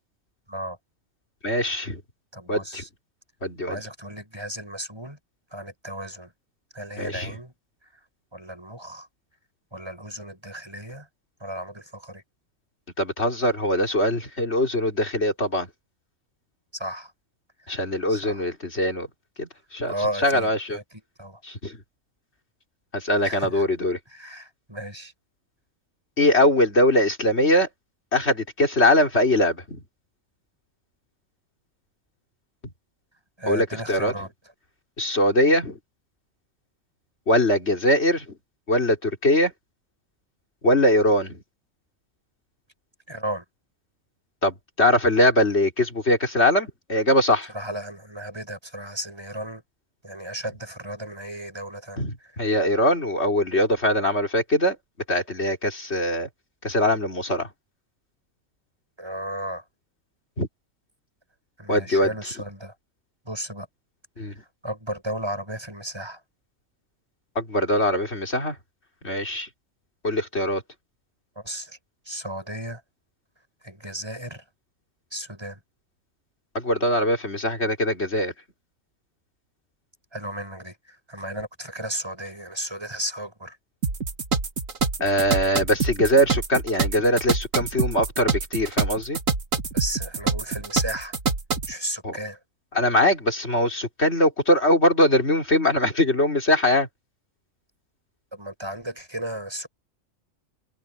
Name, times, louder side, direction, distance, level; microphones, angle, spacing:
voice 1, 1.4-2.0 2.5-2.8 3.4-3.8 7.0-7.3 13.0-15.7 17.7-19.1 19.4-19.9 20.2-20.8 21.4-21.8 22.9-24.0 26.2-27.7 28.1-29.8 33.5-34.1 35.0-35.8 37.3-38.3 38.7-39.5 40.6-41.4 44.4-47.5 52.0-54.8 55.1-56.3 56.6-57.5 60.4-60.5 61.7-62.1 64.2-64.4 67.3-68.6 69.0-69.5 70.0-70.6 76.5-78.3 85.0-89.2 92.0-92.2 92.7-96.9, left 1 dB, 50° left, 4.7 m, -22 dB
voice 2, 2.3-2.9 3.7-5.2 5.5-6.3 6.7-7.5 8.3-9.1 9.7-11.1 11.4-12.2 16.7-17.1 17.6-17.8 18.1-18.5 19.9-20.8 21.2-21.4 23.2-23.6 24.1-25.1 33.4-34.3 43.1-43.4 47.5-49.6 50.0-52.0 59.0-59.6 61.6-62.7 63.2-63.7 64.4-66.2 71.4-71.8 72.1-72.8 73.6-74.4 75.1-75.6 80.1-83.6 89.7-91.2 91.7-92.4 98.3-99.7, right 1 dB, 20° right, 7.6 m, -34 dB
sound 1, 83.8-91.7, right 4 dB, 75° right, 2.4 m, -26 dB
omnidirectional pair, 1.4 m